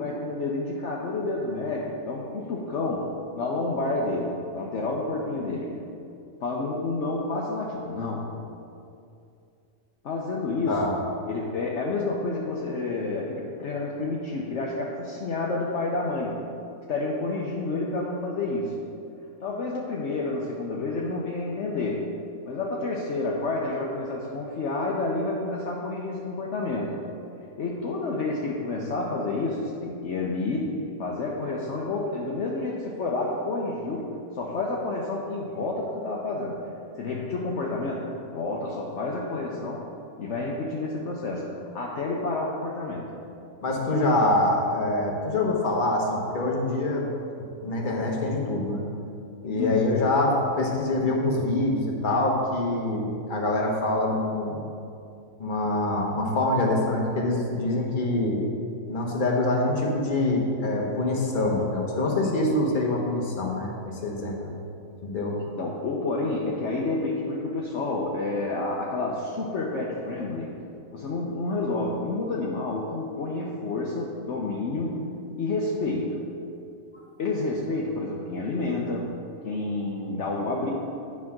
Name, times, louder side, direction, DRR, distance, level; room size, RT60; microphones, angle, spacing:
voice 1, 0.0-5.7 6.4-8.3 10.0-10.8 11.3-16.4 16.9-18.7 19.4-22.1 22.4-27.0 27.6-36.6 37.0-39.8 40.2-43.1 49.6-50.0 65.4-70.6 70.9-75.1 75.4-76.3 77.2-79.1 79.4-80.7, left 2 dB, 60° left, -2 dB, 1.1 m, -29 dB
voice 2, 43.6-47.1 47.6-48.8 49.4-54.7 55.4-58.5 58.9-63.7 64.0-64.5 65.0-65.4, left 2 dB, 35° left, -1 dB, 1.3 m, -25 dB
10.0 x 4.8 x 5.8 m, 2.6 s
omnidirectional pair, 1.5 m